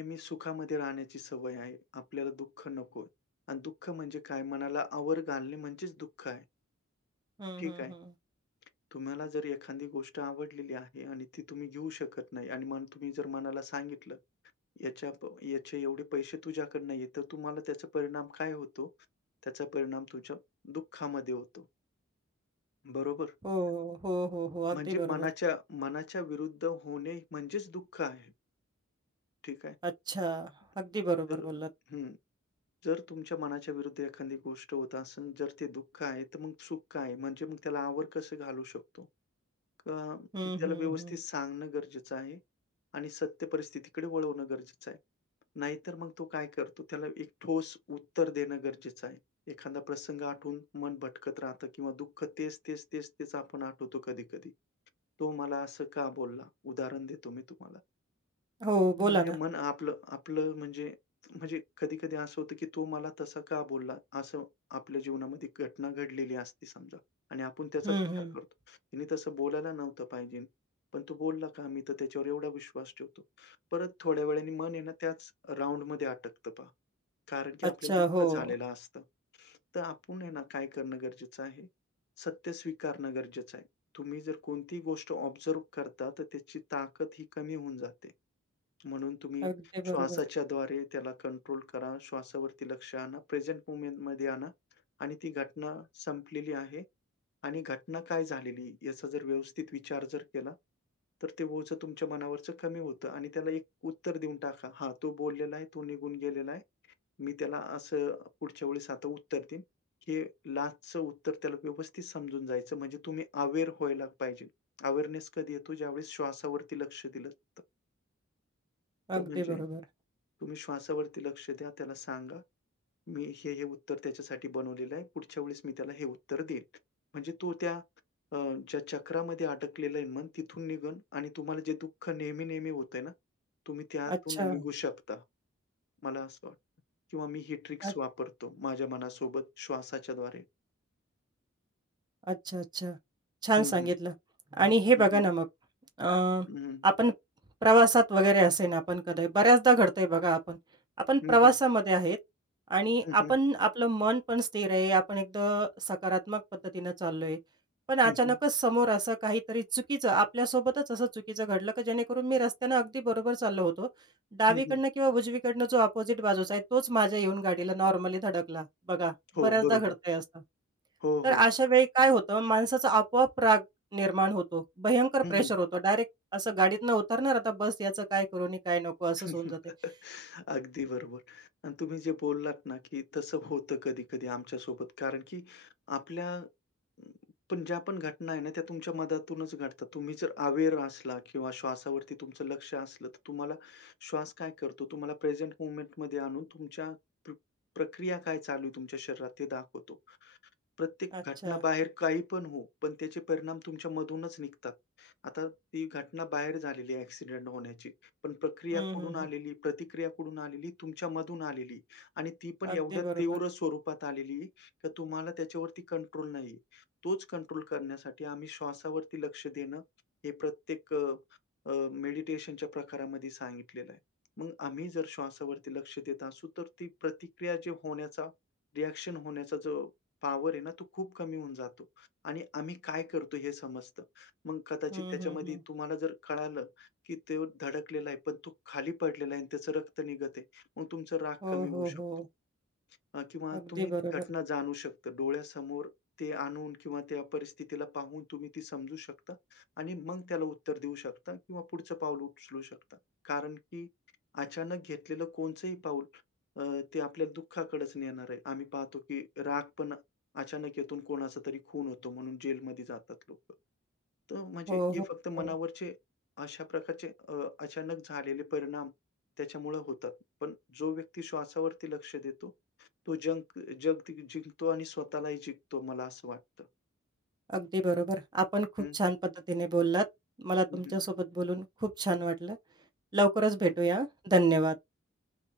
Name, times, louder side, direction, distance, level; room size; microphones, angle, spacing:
voice 1, 0.0-3.1 3.5-6.4 7.6-7.9 8.9-14.2 14.8-18.9 19.5-21.6 22.8-23.3 24.7-28.3 29.4-29.8 31.3-31.5 31.9-32.2 32.8-39.1 39.9-42.4 42.9-45.0 45.6-49.2 49.5-54.5 55.2-57.8 59.0-61.0 61.3-67.0 67.3-70.5 70.9-73.1 73.4-76.7 77.3-79.0 79.4-81.7 82.2-83.6 83.9-88.1 88.8-89.5 89.8-94.5 95.0-96.8 97.4-100.6 101.2-106.6 107.2-109.6 110.1-114.5 114.8-117.3 119.1-119.6 120.4-122.4 123.1-126.6 127.1-127.8 128.3-133.1 133.7-135.2 136.0-136.5 137.1-140.4 143.6-143.9 145.0-145.2 146.5-146.8 151.2-151.6 153.0-153.3 158.0-158.4 164.5-164.8 169.4-169.9 171.0-171.4 175.2-175.5 179.2-186.5 187.0-187.1 187.5-197.0 197.2-197.4 197.8-200.4 200.8-207.9 208.2-219.8 220.2-221.2 221.7-224.0 224.4-228.3 228.7-229.9 230.2-242.1 243.1-245.9 246.2-253.0 253.2-253.9 254.3-256.1 256.6-260.0 260.3-263.4 264.3-266.0 266.4-268.9 269.4-272.5 272.8-276.7 278.8-278.9 280.7-281.0, left 5 dB, 55° left, 0.5 m, -37 dB
voice 2, 7.4-7.8 23.4-25.3 29.8-30.5 30.8-31.7 40.3-40.9 58.6-59.4 67.8-68.3 77.9-78.5 89.4-90.2 119.1-119.8 134.4-134.6 137.8-137.9 142.3-143.0 143.4-144.1 144.6-145.5 146.0-146.5 146.8-147.1 147.6-150.6 151.0-152.2 152.7-157.4 157.9-163.9 164.3-169.1 169.4-170.2 171.2-173.6 173.9-176.1 176.3-179.6 201.1-201.6 208.7-209.1 212.6-213.4 234.9-235.5 241.4-242.3 243.5-244.1 264.7-265.0 265.4-265.5 277.5-280.0 280.4-282.6 283.1-284.8, right 2 dB, 20° right, 0.5 m, -27 dB
3.5 x 2.8 x 2.6 m
head